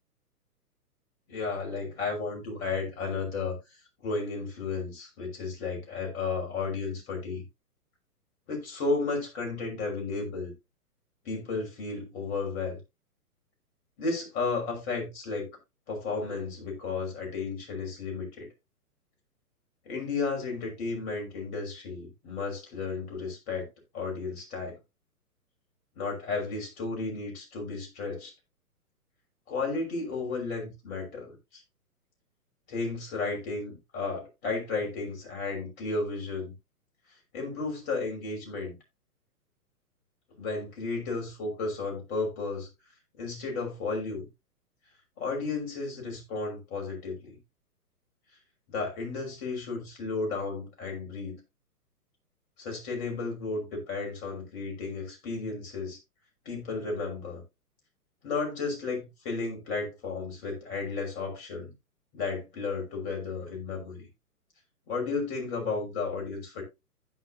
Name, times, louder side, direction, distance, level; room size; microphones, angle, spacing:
voice 1, 1.3-7.4 8.5-10.5 11.2-12.8 14.0-15.5 15.9-18.5 19.8-23.7 23.9-24.8 26.0-28.3 29.5-31.6 32.7-36.5 37.3-38.8 40.4-42.7 43.2-44.3 45.2-47.4 48.7-51.4 52.6-56.0 56.4-57.4 58.2-61.7 62.1-64.1 64.9-66.6, left 4 dB, 40° left, 5.9 m, -33 dB
15.5 x 5.2 x 2.8 m
figure-of-eight pair, 120°, 47 cm